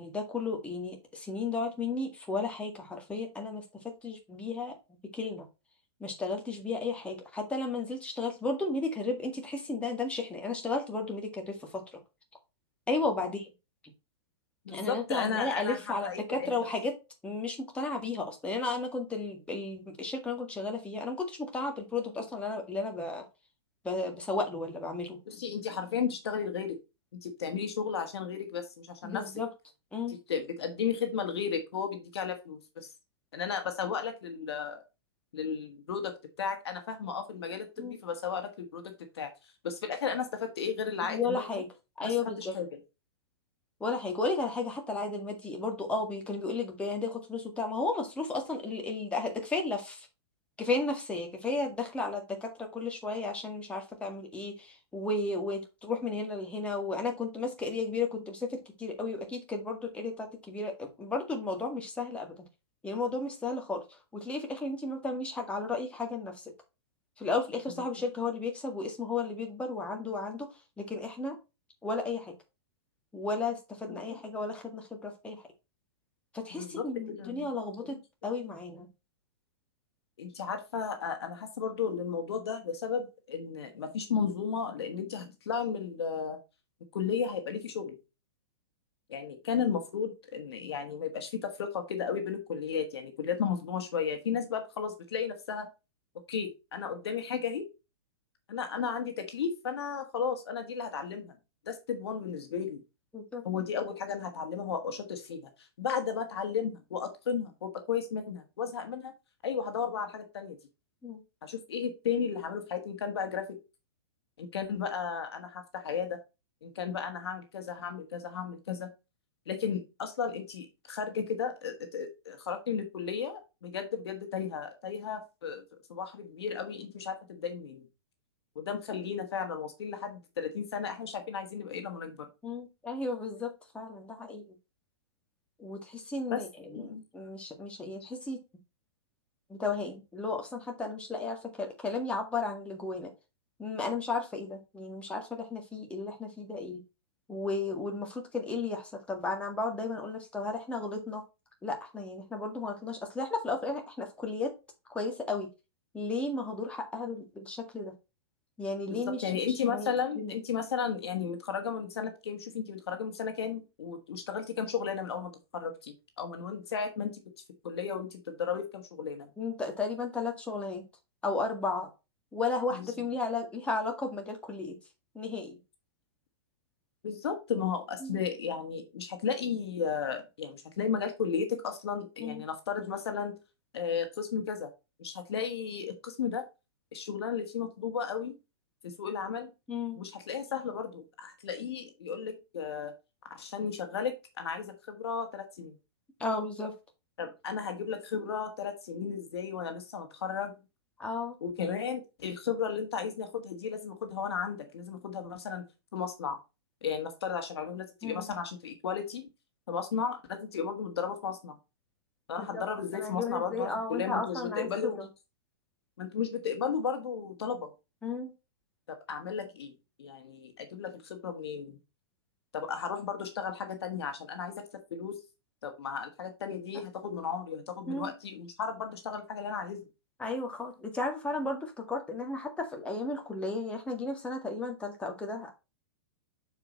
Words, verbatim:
ده كله يعني سنين ضاعت مني في ولا حاجة، حرفيًا أنا ما استفدتش بيها بكلمة، ما اشتغلتش بيها أي حاجة، حتى لمّا نزلت اشتغلت برضه الmedical rep أنتِ تحسي إن ده ده مش إحنا، أنا اشتغلت برضه medical rep في فترة، أيوه وبعدين؟ أنا بالضبط، نازلة أنا عمّالة أنا ألِف على الدكاترة وحاجات مش مقتنعة بيها أصلًا، يعني أنا أنا كنت ال ال الشركة اللي أنا كنت شغالة فيها، أنا ما كنتش مقتنعة بالproduct أصلًا اللي أنا اللي أنا ب ب باسوّق له والّا باعمله. بُصّي، أنتِ حرفيًا بتشتغلي لغيرِك، أنتِ بتعملي شغل عشان غيرِك بس مش عشان نَفْسِك، بالضبط، أنتِ إمم. بت بتقدّمي خدمة لغيرِك، هو بيدّيكِ عليها فلوس بس، إن أنا باسوّق لك لل للproduct بتاعك، أنا فاهمة آه في المجال الطبي، إمم. فباسوّق لك للproduct بتاعي، بس في الآخر أنا استفدت إيه غير العائد ولا المادي؟ حاجة، ما أيوه استفدتش بالضبط. حاجة. ولا حاجة، وأقول لِك على حاجة حتى العائد المادي برضه آه بي كان بيقول لِك بناخد فلوس وبتاع، ما هو مصروف أصلًا ال ال ده ده كفاية اللَف، كفاية النفسية، كفاية الدخل على الدكاترة كل شوية عشان مش عارفة تعمل إيه، و وتروح من هنا لهنا، وأنا كنت ماسكة area كبيرة، كنت باسافر كتير أوي، وأكيد كانت برضه الarea بتاعتي كبيرة، برضه الموضوع مش سهل أبدًا، يعني الموضوع مش سهل خالص، وتلاقي في الآخر أنتِ ما بتعمليش حاجة، على رأيِك حاجة لنفسِك، في الأول وفي الآخر صاحب بالضبط. الشركة هو اللي بيكسب، واسمه هو اللي بيكبر، وعنده وعنده، لكن إحنا ولا أي حاجة. ولا استفدنا أي بالضبط، حاجة ولا خدنا خبرة في أي حاجة، فتحسي بالضبط إن كده. الدنيا لخبطت أوي معانا. أنتِ عارفة أ أنا حاسة برضه إن الموضوع ده بسبب إن ما فيش منظومة، لإن أنتِ هتطلعي من ال من الكلية هيبقى ليكِ شغل، يعني كان المفروض إن يعني ما يبقاش في تفرقة كده أوي بين الكليات، يعني كلياتنا مظلومة شوية، في ناس بقى خلاص بتلاقي نفسها أوكي، أنا قدامي حاجة أهي، أنا أنا عندي تكليف، فأنا خلاص أنا دي اللي هاتعلمها، ده step one بالنسبة لي. بالضبط، هو دي أول حاجة أنا هاتعلّمها وهابقى شاطر فيها، بعد ما أتعلّمها وأتقنها وأبقى كويس منها وأزهق منها، أيوه هادوّر بقى على الحاجة التانية دي، إمم، هاشوف إيه التاني اللي هاعمله في حياتي، إن كان بقى graphic، إن كان بقى أنا هافتح عيادة، إن كان بقى أنا هاعمل كذا، هاعمل كذا، هاعمل كذا، لكن أصلًا أنتِ خارجة كده أ ت خرجتِ من الكلية بجد، بجد تايهة، تايهة في في في بحر كبير أوي أنتِ مش عارفة تبدئي منين، وده مخلّينا فعلًا واصلين لحد ثلاثين سَنة إحنا مش عارفين عايزين نبقى إيه لمّا نكبر، إمم، أيوه بالضبط فعلًا ده حقيقي، وتحسي إن بس يعني م مش مش يعني تحسي بتوهان، اللي هو أصلًا حتى أنا مش لاقية عارفة ك كلام يعبّر عن اللي جوانا، م أنا مش عارفة إيه ده، يعني مش عارفة اللي إحنا فيه اللي إحنا فيه ده إيه، و والمفروض كان إيه اللي يحصل، طب أنا باقعد دايمًا أقول لنفسي طب هل إحنا غلطنا؟ لأ إحنا يعني إحنا برضه ما غلطناش، أصل إحنا في الأول وفي الآخر إحنا في كليات كويسة أوي، ليه مهدور حقها بال بالشكل ده؟ يعني ليه بالضبط، مش يعني أنتِ مش مثلًا م أنتِ مثلًا يعني متخرّجة من سنة كام؟ شوفي أنتِ متخرّجة من سنة كام وت واشتغلتِ كام شغلانة من أول ما اتخرّجتِ، أو من وأنتِ ساعة ما أنتِ كنتِ في الكلية وأنتِ بتتدربي في كام شغلانة؟ إمم، ت تقريبًا تلات شغلانات أو أربعة ولا واحدة بالض فيهم ليها علا ليها علاقة بمجال كليتي نهائي. بالضبط، ما هو أصل إمم، يعني مش هتلاقي يعني مش هتلاقي مجال كليتِك أصلًا، يعني إمم، نفترض مثلًا آآ قسم كذا، مش هتلاقي القسم ده الشغلانة اللي فيه مطلوبة أوي في سوق العمل، إمم، ومش هتلاقيها سهلة برضه، هتلاقيه يقول لِك عشان يشغّلِك أنا عايزك خبرة ثلاث سنين. آه بالضبط، طب أنا هاجيب لك خبرة ثلاث سنين إزاي وأنا لسه متخرّج، آه، وكمان الخبرة اللي أنت عايزني آخُدها دي لازم آخُدها وأنا عندك، لازم آخُدها مثلًا في مصنع، يعني نفترض عشان علوم لازم تبقي إمم، مثلًا عشان تبقي quality في مصنع، لازم تبقي برضه متدرّبة في مصنع، فأنا بالضبط، هاتدرّب إزاي في مصنع هنعملها برضه إزاي وأنا في آه، الكلية؟ وأنت ما أنتم مش أصلًا عايز بتقبلوا خبرة، ما أنتم مش بتقبلوا برضه طلبة، إمم، طب أعمل لك إيه؟ يعني أجيب لك الخبرة منين؟ طب هاروح برضه أشتغل حاجة تانية عشان أنا عايزة أكسب فلوس، طب ما الحاجة التانية دي هتاخد من عمري وهتاخد من إمم. وقتي ومش هاعرف برضه أشتغل الحاجة اللي أنا عايزها. أيوه خالص، أنتِ عارفة فعلًا برضه افتكرت إن إحنا حتى في الأيام الكلية يعني إحنا جينا في سنة تقريبًا تالتة أو كده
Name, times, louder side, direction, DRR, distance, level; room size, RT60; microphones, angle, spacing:
voice 1, 0.0-3.6 4.0-4.8 5.1-5.5 6.0-11.8 12.9-13.5 14.7-16.9 17.2-23.2 23.8-25.2 29.0-29.5 29.9-30.2 37.8-38.0 41.0-41.7 42.0-42.5 43.8-50.1 50.6-62.4 62.8-66.5 67.2-70.5 70.8-71.4 71.8-72.3 73.1-75.4 76.3-78.0 78.2-78.9 103.1-103.4 111.0-111.2 132.4-134.4 135.6-138.4 139.5-143.1 143.6-146.8 147.3-151.2 151.6-154.5 154.9-155.5 155.9-157.9 158.6-160.3 169.4-170.8 171.2-171.9 172.3-174.8 175.2-175.6 178.0-178.2 182.2-182.4 189.7-190.0 196.2-196.7 201.0-201.4 208.0-208.3 212.4-212.6 212.9-215.1 218.0-218.3 227.9-228.1 230.2-235.5, left 3 dB, 10° left, 2 dB, 1.8 m, -34 dB
voice 2, 14.6-16.5 25.3-26.8 27.2-29.2 30.1-32.9 33.3-34.8 35.3-36.1 36.4-39.3 39.6-41.4 42.0-42.7 73.9-74.2 76.6-77.5 77.8-78.0 80.2-86.4 86.9-88.0 89.1-95.7 96.3-97.7 98.5-101.3 101.7-102.8 103.4-109.1 109.4-110.6 111.4-113.6 114.4-116.2 116.6-118.9 119.5-127.9 128.5-132.2 136.3-136.4 136.7-137.0 138.0-138.1 158.9-167.2 167.6-169.3 172.7-172.9 177.0-183.3 183.7-184.7 185.0-186.4 186.9-188.3 188.8-189.5 190.0-192.9 193.3-195.8 197.2-200.6 201.4-205.7 205.9-206.4 206.8-209.3 209.7-211.6 212.3-215.0 216.0-217.7 218.9-219.7 220.0-221.8 222.5-224.6 224.9-225.2 225.6-229.8, left 7 dB, 75° left, 6 dB, 1.6 m, -34 dB
6.8 x 4.8 x 4.1 m, 0.26 s
hypercardioid pair, 140°, 13 cm